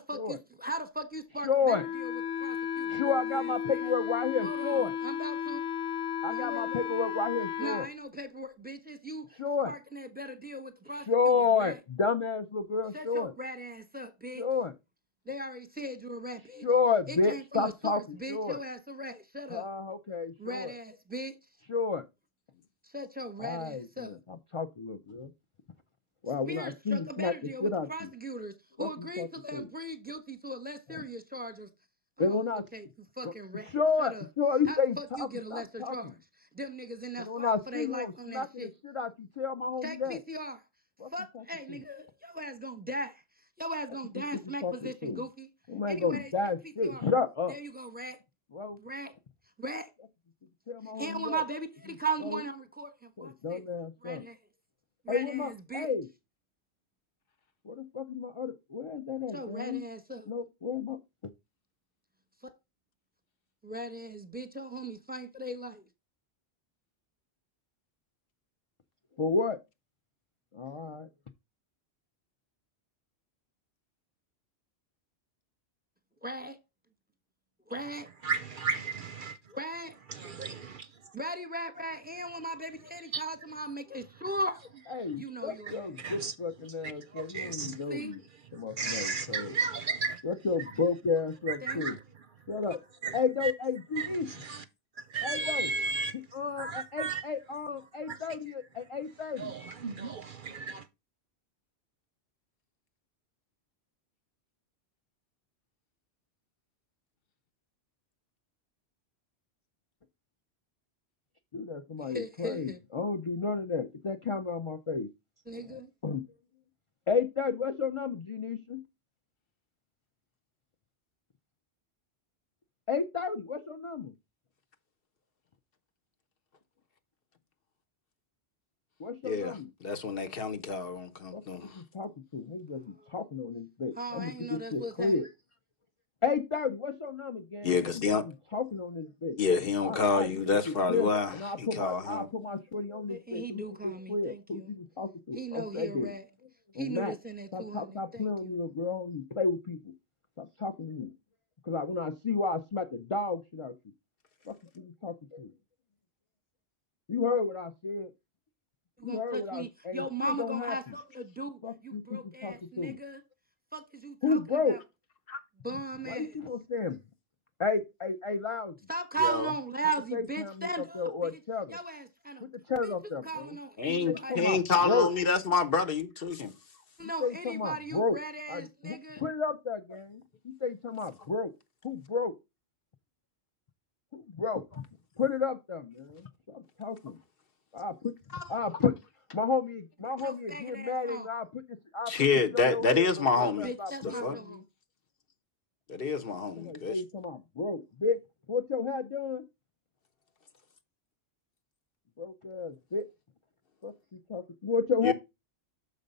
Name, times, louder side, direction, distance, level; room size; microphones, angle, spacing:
voice 1, 0.0-2.1 2.4-3.0 4.4-5.6 6.3-6.9 7.6-9.2 9.6-11.1 11.6-11.7 12.9-14.4 15.3-16.7 17.1-19.6 20.4-21.4 22.9-24.2 26.4-31.7 32.2-32.4 32.7-32.9 33.2-33.7 34.0-34.2 34.7-36.1 36.5-38.7 39.8-40.6 41.1-43.2 43.6-45.5 45.9-46.3 46.8-47.0 47.5-48.2 48.8-49.1 49.6-49.9 51.0-53.6 54.0-54.4 55.0-55.9 59.3-60.3 62.4-62.5 63.6-65.9 76.2-76.6 77.7-78.1 79.5-80.0 81.1-84.7 85.2-85.9 87.9-88.1 91.6-91.8 112.1-112.8 115.5-115.9 134.0-135.1 143.1-144.7 145.4-146.3 146.7-148.5 159.0-163.2 163.7-164.4 164.7-164.8 165.6-166.3 168.9-171.3 171.7-172.5 172.8-172.9 173.2-174.6 177.0-179.2 190.2-191.3 193.4-194.6, right 2 dB, 10° right, 0.9 m, -38 dB
voice 2, 1.4-1.8 2.9-4.9 6.2-7.9 9.4-9.7 10.9-13.3 14.3-14.7 16.6-18.6 19.5-20.7 21.7-22.1 23.4-25.3 26.2-28.1 28.8-29.7 30.9-31.0 32.2-32.6 33.2-33.3 33.6-36.1 37.2-40.2 41.0-41.8 44.6-45.2 45.7-47.6 48.5-48.8 50.7-51.4 52.2-52.4 53.2-54.3 55.1-56.1 57.6-59.8 60.3-61.0 61.2-61.3 69.2-69.6 70.5-71.1 84.9-88.2 88.5-89.5 90.2-92.0 92.5-92.8 93.1-94.3 95.2-95.7 96.1-99.5 111.5-115.1 115.5-116.2 117.1-118.8 122.9-124.1 129.0-129.7 131.3-135.3 136.2-139.4 139.8-146.1 146.7-147.1 147.5-149.9 150.4-151.1 151.7-153.7 154.5-155.5 157.1-158.1 159.0-160.8 161.6-163.0 164.2-164.8 165.7-167.0 167.6-168.7 170.1-171.8 172.4-173.6 173.9-175.1 177.0-178.2 178.5-181.5 181.8-182.3 184.1-184.8 185.2-187.2 187.7-188.9 189.3-192.1 192.5-194.6 196.3-198.2 198.5-199.4 202.2-203.1 203.8-205.1, left 4 dB, 40° left, 0.5 m, -32 dB
Wind instrument woodwind instrument, 1.7-7.9, left 8 dB, 85° left, 1.0 m, -34 dB
voice 3, 78.2-79.4 80.1-80.9 83.1-83.2 85.7-86.3 87.1-87.8 88.8-90.2 91.5-91.9 93.0-93.5 94.0-94.6 95.1-96.2 96.6-97.2 98.1-98.2 99.4-100.8, right 4 dB, 55° right, 0.7 m, -34 dB
voice 4, 129.2-131.8 137.6-138.2 139.4-142.3 165.3-165.4 169.2-169.5 173.8-176.5 188.3-188.4 192.1-193.7 194.2-194.4 195.9-197.0 205.0-205.1, left 4 dB, 60° left, 1.0 m, -28 dB
6.6 x 5.0 x 5.3 m
omnidirectional pair, 1.1 m